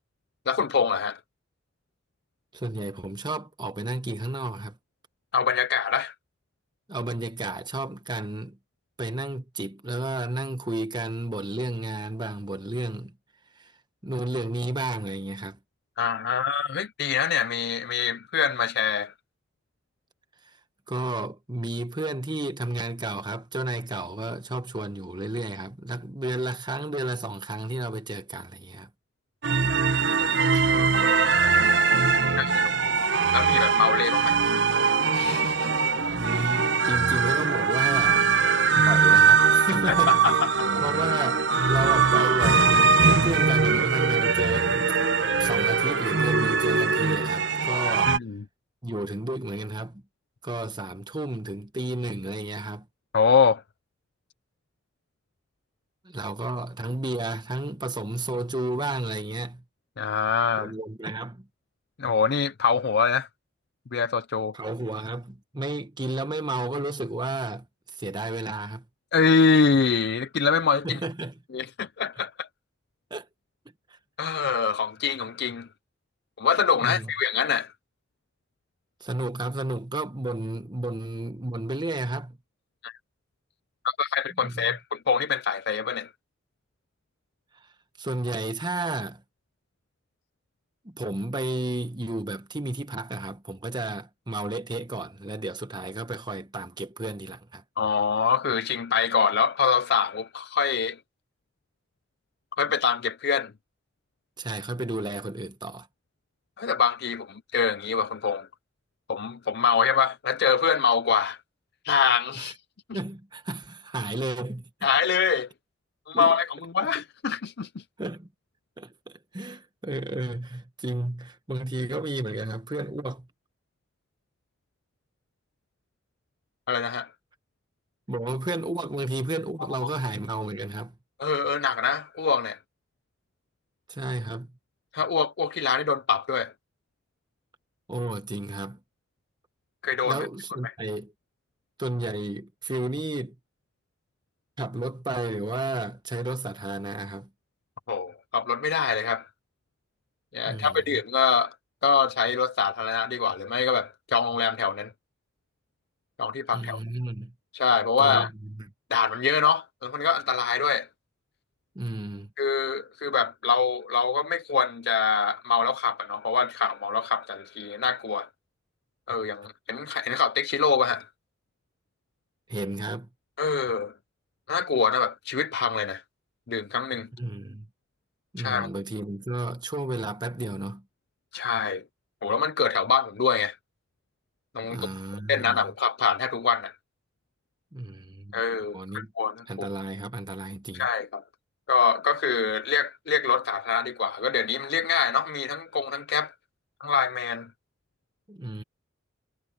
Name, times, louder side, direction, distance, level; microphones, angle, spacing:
voice 1, 0.5-1.2 5.3-6.1 16.0-19.1 32.4-32.7 33.3-34.4 35.1-35.8 39.9-40.5 48.1-48.4 53.1-53.6 60.0-60.7 62.0-63.3 63.9-64.5 69.1-71.0 71.5-72.5 74.2-75.7 76.4-77.7 82.8-83.0 83.8-86.1 97.8-101.0 102.6-103.5 106.6-108.5 109.1-111.4 111.8-112.5 112.9-113.0 114.8-115.5 116.1-116.5 116.7-117.7 126.7-127.1 131.2-132.6 134.9-136.5 139.8-140.3 147.9-149.3 150.3-151.5 151.8-154.9 156.2-156.8 157.5-158.3 158.9-160.9 162.4-168.3 169.1-171.1 173.4-173.9 174.5-176.0 176.5-177.1 178.4-178.7 181.3-181.8 182.2-183.6 184.5-184.8 185.3-186.7 188.3-189.7 190.7-191.2 191.7-196.3 196.8-197.5, left 6 dB, 60° left, 0.5 m, -24 dB
voice 2, 2.5-4.8 6.9-8.6 9.0-13.1 13.6-13.7 14.0-15.6 20.9-28.9 36.2-38.2 38.6-40.1 40.8-42.7 43.2-44.9 45.4-48.1 48.8-50.0 50.4-52.9 56.0-59.6 60.6-61.5 64.5-68.8 70.8-71.3 73.1-73.3 73.9-74.0 76.8-77.1 79.0-82.4 84.4-84.8 87.5-87.7 88.0-89.2 90.8-97.6 104.4-105.9 112.4-112.5 112.9-114.7 116.1-116.3 118.0-118.3 118.8-123.3 128.1-131.0 133.9-134.6 137.9-138.8 140.0-141.1 141.8-143.3 144.6-147.3 150.5-150.8 156.5-157.3 158.0-158.6 161.7-162.3 172.5-173.1 177.2-177.7 178.3-180.8 184.7-185.6 187.7-188.3 188.7-189.1 189.5-190.9 198.3-198.6, right 2 dB, 25° right, 1.3 m, -32 dB
sound 1, 29.4-48.2, right 5 dB, 65° right, 1.1 m, -21 dB
head